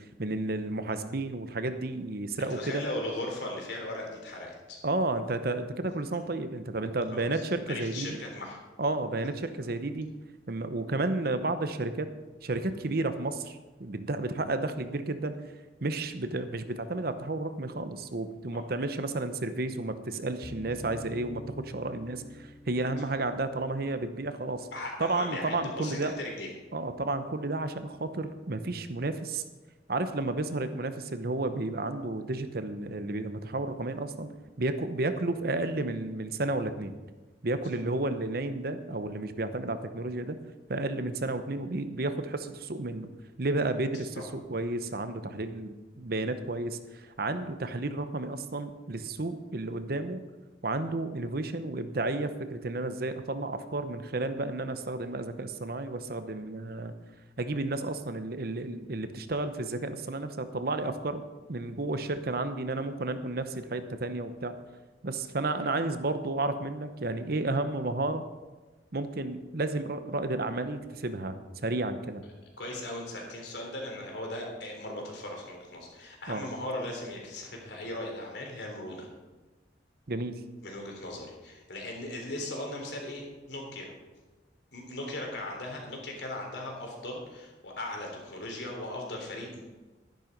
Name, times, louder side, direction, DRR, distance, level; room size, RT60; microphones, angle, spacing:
voice 1, 0.2-2.8 4.8-8.2 8.8-10.1 10.5-12.1 12.4-15.4 15.8-24.7 25.0-26.2 26.7-29.4 29.9-34.3 34.6-36.9 37.4-40.4 40.7-43.1 43.4-50.2 50.6-56.9 57.4-61.2 61.5-64.6 65.0-68.2 68.9-72.2 76.3-76.5 80.1-80.4, right 2 dB, 55° right, 10 dB, 0.9 m, -32 dB
voice 2, 2.5-4.8 7.2-8.6 18.5-18.6 24.7-26.5 44.2-44.3 72.6-79.1 80.6-83.9 84.7-89.6, left 1 dB, 70° left, 0 dB, 3.5 m, -38 dB
sound 1, 20.4-25.5, equal, 15° left, 1.5 m, -49 dB
12.0 x 11.0 x 5.3 m, 1.2 s
head